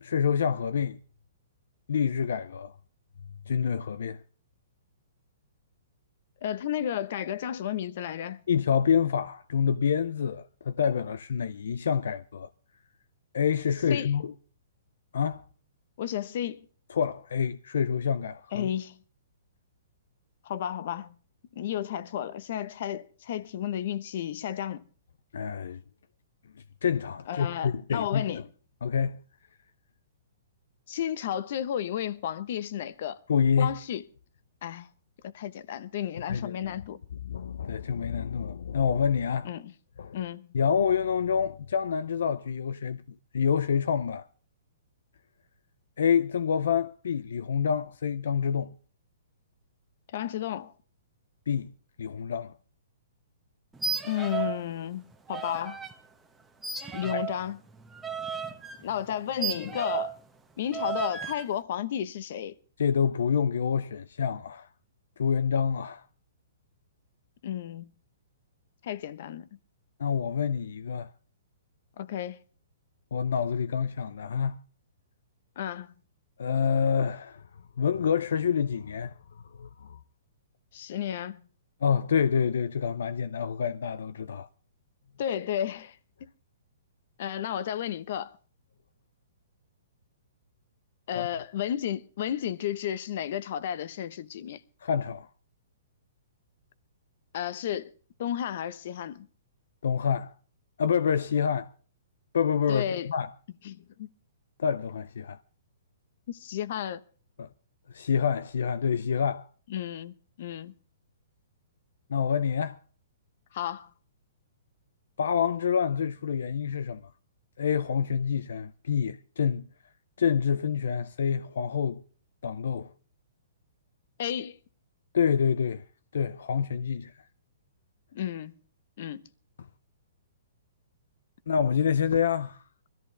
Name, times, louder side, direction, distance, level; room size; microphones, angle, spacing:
voice 1, 0.0-1.0 1.9-2.7 3.5-4.2 8.5-12.5 13.3-14.3 15.1-15.4 16.9-18.7 25.3-25.8 26.8-28.3 28.8-29.2 33.3-33.7 36.3-36.8 37.2-39.5 40.0-40.2 40.5-43.0 43.3-44.3 46.0-48.7 51.5-51.7 52.0-52.5 57.0-57.2 62.8-64.7 65.2-66.0 70.0-71.1 73.1-74.6 76.4-77.4 77.8-79.1 79.6-80.0 81.8-84.5 91.1-91.2 94.8-95.3 99.8-100.3 100.8-101.7 102.3-103.3 104.6-105.4 107.4-107.5 107.9-109.5 112.1-112.8 115.2-117.0 117.6-119.6 120.2-122.0 122.4-122.9 125.1-125.8 126.1-127.1 131.5-132.6, left 7 dB, 75° left, 0.6 m, -27 dB
voice 2, 6.4-8.4 13.9-14.2 16.0-16.7 18.5-19.0 20.4-21.1 21.5-24.8 27.3-28.5 30.9-33.2 33.6-34.0 34.6-34.9 35.2-37.0 39.4-39.7 40.1-40.5 50.1-50.7 54.0-55.8 56.9-57.6 58.8-60.2 60.6-62.5 67.4-67.9 68.8-69.5 72.0-72.4 75.6-75.9 80.7-81.4 85.2-86.3 87.2-88.3 91.1-94.6 97.3-97.9 98.2-99.3 102.7-103.1 103.6-104.1 106.3-107.0 109.7-110.7 113.5-113.9 124.2-124.6 128.1-128.6 129.0-129.3, left 10 dB, 55° left, 0.9 m, -32 dB
sound 1, 53.7-54.6 54.9-56.0 56.6-60.2 60.7-61.5, right 6 dB, 10° right, 1.0 m, -34 dB
21.0 x 14.0 x 3.3 m
hypercardioid pair, 150°, 0 cm